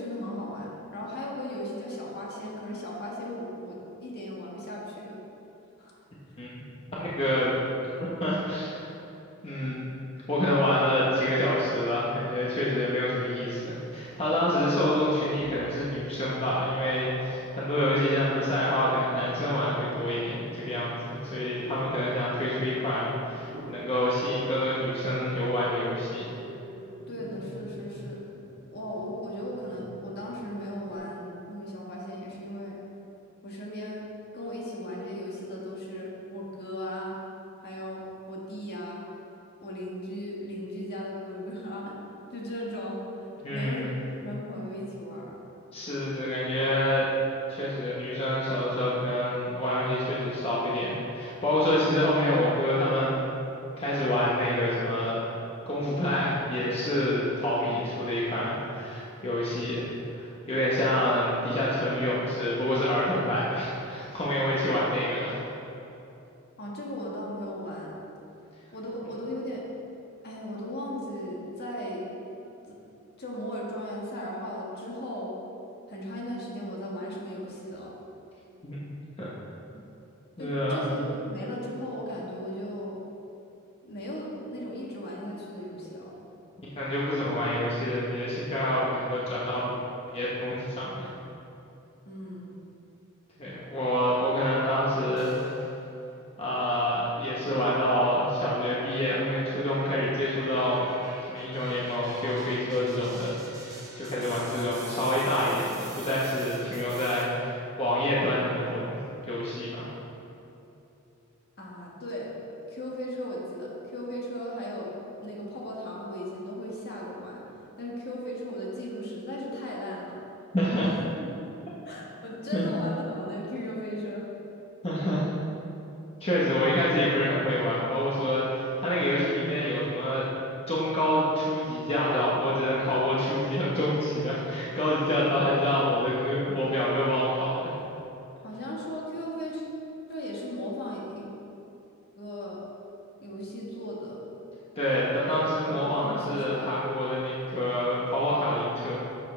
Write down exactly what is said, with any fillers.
觉得很好玩。然后还有个游戏叫小花仙，可是小花仙我我一点也玩不下去。嗯，那个，嗯，我可能玩了几个小时吧，感觉确实没有什么意思。他当时受众群体可能是女生吧，因为很多游戏像是赛话，可能男生玩的会多一点，这个样子，所以他们可能想推出一款能够吸引更多女生游玩的游戏。对的，是是是。哇，我我觉得我可能我当时没有玩那个小花仙，也是因为我身边跟我一起玩这个游戏的都是我哥啊，还有我弟呀、我邻居邻居家的哥哥啊，就这种，没有嗯，人朋友一起玩儿。是的，感觉确实女生小的时候可能玩游戏确实少一点，包括说其实后面我哥他们开始玩那个什么功夫派，也是淘米出的一款游戏，有点像《地下城与勇士》，不过是儿童版的。后面我一起玩那个了。啊，这个我倒没有玩，我都我都有点，哎，我都忘记在这《摩尔庄园》塞尔号之后很长一段时间我在玩什么游戏了。就这些呃，没了之后，我感觉我就没有那种一直玩下去的游戏了。你可能就不怎么玩游戏了，你的兴趣爱好可能都转到别的东西上了。嗯，对，我，我可能当时啊、也是玩到小学毕业，后面初中开始接触到什么英雄联盟、Q 飞车这种的，就开始玩这种稍微大一点的，不再是停留在网页端的那种游戏嘛。啊，对，Q Q 飞车我记得，Q Q 飞车还有那个泡泡糖，我以前都会下着玩，但是 Q Q 飞车我的技术实在是太烂了，我我真的玩不懂那 Q Q 飞车。确实，我一开始也不是很会玩，包括说它那个游戏里面有什么中高初级驾照，我只能考过初级和中级的，高级驾照还是让我的哥我表哥帮我考的。好像说 Q Q 飞车这也是模仿一个游戏做的。对，他当时模仿的是韩国的那个跑跑卡丁车。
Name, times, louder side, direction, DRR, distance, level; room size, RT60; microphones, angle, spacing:
voice 1, 0.0-5.2 5.8-5.9 27.1-28.2 28.7-32.8 33.4-34.1 34.3-37.2 37.6-39.0 39.6-42.0 42.3-43.9 44.2-45.4 66.6-67.9 68.7-69.6 70.2-72.1 72.6-72.8 73.2-75.3 75.9-77.9 80.4-83.0 83.8-86.1 92.1-92.5 111.6-112.3 112.7-114.9 115.2-117.4 117.8-120.2 120.8-121.5 121.9-124.3 138.4-139.6 140.1-141.3 142.2-142.6 143.2-144.2 145.7-146.7, equal, 50° left, -4 dB, 1.8 m, -36 dB
voice 2, 7.0-7.5 8.2-8.8 9.4-9.7 10.3-26.3 43.4-43.9 45.7-47.0 47.5-53.2 53.8-55.2 55.7-59.9 60.1-65.4 78.6-78.8 79.2-79.3 80.4-80.9 86.8-89.7 90.1-91.1 93.4-95.4 96.4-100.9 101.3-109.0 109.2-109.9 120.5-120.9 122.5-122.6 124.8-125.3 126.2-130.3 130.7-137.6 144.8-148.9, left 1 dB, 30° left, -7 dB, 1.2 m, -27 dB
Growling, 13.8-14.8 15.2-15.9 16.4-30.9, right 1 dB, 85° right, 1.7 m, -45 dB
sound 1, 95.2-96.0 96.5-107.2, right 1 dB, 15° right, 1.2 m, -46 dB
11.0 x 7.3 x 3.4 m, 2.8 s
head